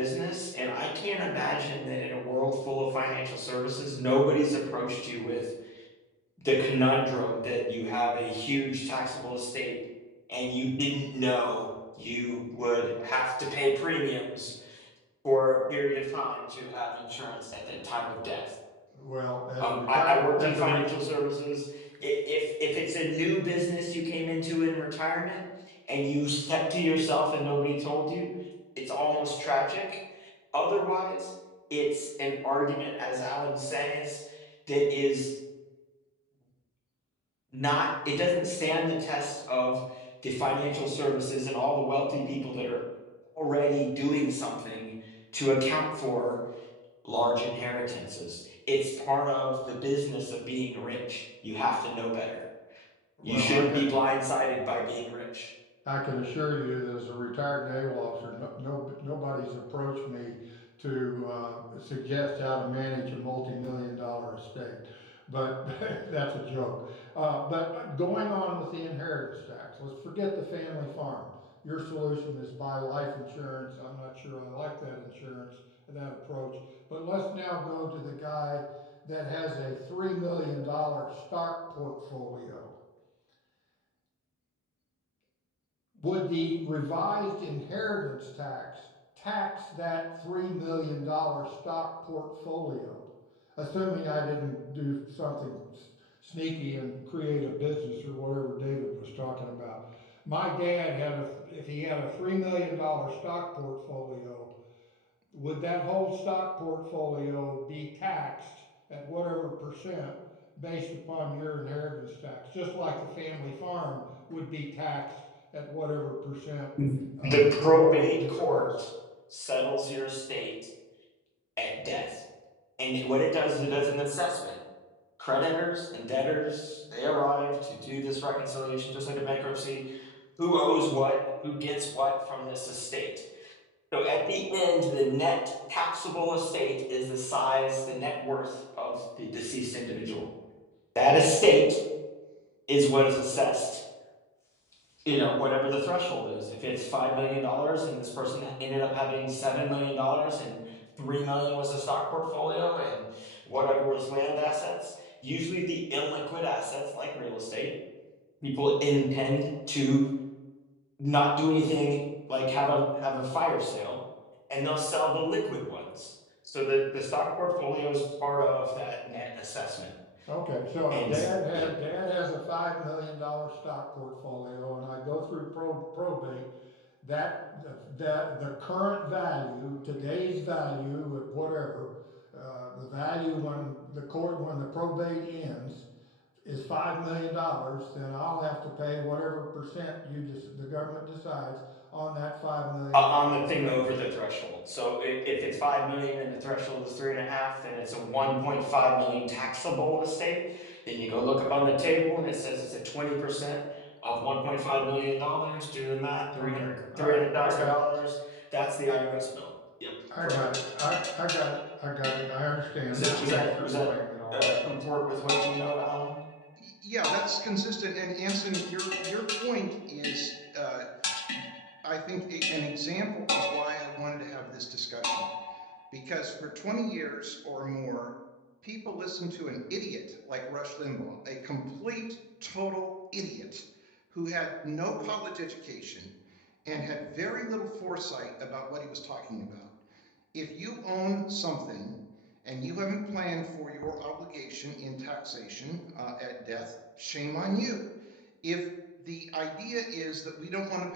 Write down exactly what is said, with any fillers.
business, and I can't imagine that in a world full of financial services, nobody's approached you with the conundrum that you have a huge taxable estate and you didn't know you would have to pay premiums for a period of time to have insurance at the time of death. Well, as a Um, I, I retired, worked in as a, re- financial services. I- If if it's a new business you came into in retirement and you kept to yourself and nobody told you, it's almost tragic. Otherwise, it's an argument, as Alan says, that is not, it doesn't stand the test of the financial services and all the wealthy people that are already doing something to account for large inheritances. It's part of the business of being rich. You have to know better. You well, I shouldn't be can, blindsided by being rich. I can assure you that as a retired naval officer, no, no nobody's approached me to uh, suggest how to manage a multi-million dollar estate. But that's a joke. Uh, but uh, going on with the inheritance tax, let's forget the family farm. Your solution is buy life insurance. I'm not sure I like that insurance, that approach. But let's now go to the guy that has a three million dollar stock portfolio. Would the revised inheritance tax tax that three million dollar stock portfolio, assuming I didn't do something sneaky and create a business or whatever David was talking about? My dad had a, if he had a three million dollar stock portfolio, would that whole stock portfolio be taxed at whatever percent based upon your inheritance tax, just like the family farm would be taxed at whatever percent? Uh, the probate court settles your estate at death. And what it does is it does an assessment. Creditors and debtors, they arrive to do this reconciliation just like a bankruptcy. Who owes what, who gets what from this estate. So at the end, the net taxable estate is the size, the net worth of the deceased individual. That estate is what is assessed, you know, whatever the threshold is. If it's five million dollars and this person ended up having seven million dollars and three million was a stock portfolio and whatever was land assets, usually the illiquid assets like real estate, people intend to not do anything, like have a have a fire sale, and they'll sell the liquid ones. So the, the stock portfolio is part of that net assessment. Okay, so and, dad had dad has a five million dollar stock portfolio, and I go through pro, probate. That the, that the current value, today's value at whatever, uh, the value when the court when the probate ends is five million dollars, then I'll have to pay whatever percent you just the government decides on that five million. Uh, on the thing over the threshold. So if, if it's five million and the threshold is three and a half, then it's a one point five million taxable estate. Then you go look up on the table and it says it's a twenty percent of one point five million dollars. Doing that, three hundred three hundred thousand dollars. That's the I R S bill. Yep. I got it. I, I got it. I got it. I understand. Is that, was that, was that uh, comport with what you know, Alan? Yeah, that's consistent. And Anson, your your point is, uh, I think, a, an example of why I wanted to have this discussion. Because for twenty years or more, people listen to an idiot like Rush Limbaugh, a complete, total idiot who had no college education and had very little foresight about what he was talking about. If you own something and you haven't planned for your obligation in taxation uh, at death, shame on you. If the idea is that we don't want to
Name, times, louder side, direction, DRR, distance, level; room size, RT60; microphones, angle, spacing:
voice 1, 0.0-5.9 6.4-9.7 10.3-11.7 12.0-14.9 15.2-18.5 19.6-25.4 25.9-28.3 28.8-31.3 31.7-35.3 37.5-42.8 43.4-46.4 47.0-52.4 52.7-52.8 53.2-55.5 116.8-116.9 117.2-118.9 119.3-120.5 121.6-122.2 122.8-124.6 125.2-130.1 130.4-133.5 133.9-140.3 140.9-141.8 142.7-143.8 145.1-157.7 158.4-160.0 161.0-164.0 164.5-166.1 166.5-169.9 170.2-170.3 170.9-171.2 171.5-171.7 192.9-209.5 209.8-209.9 210.2-210.4 212.9-213.9 214.3-216.2, equal, 15° left, -4 dB, 0.8 m, -29 dB
voice 2, 18.9-20.8 53.2-53.8 55.9-71.3 71.6-75.5 75.9-76.5 76.9-78.6 79.0-82.7 86.0-88.9 89.2-93.0 93.6-95.9 96.2-104.5 105.3-108.6 108.9-110.1 110.6-114.0 114.3-115.2 115.5-116.7 117.2-118.7 170.3-176.4 177.0-181.8 182.3-185.8 186.4-191.6 191.9-193.2 193.6-193.8 201.4-201.6 206.3-207.7 210.1-214.4, left 1 dB, 35° left, -3 dB, 0.4 m, -34 dB
sound 1, 210.3-212.6 213.0-214.1 214.4-215.0 215.3-216.6 217.0-220.6 221.0-222.1 222.4-223.0 223.3-224.6 225.0-226.1, left 3 dB, 80° left, 0.8 m, -34 dB
voice 3, 216.6-220.9 221.4-221.5 221.8-225.6 225.9-228.1 228.6-232.1 232.4-240.0 240.3-241.9 242.4-248.6 249.1-250.9, right 2 dB, 40° right, 4 dB, 0.5 m, -36 dB
3.6 x 3.6 x 2.5 m, 1.2 s
head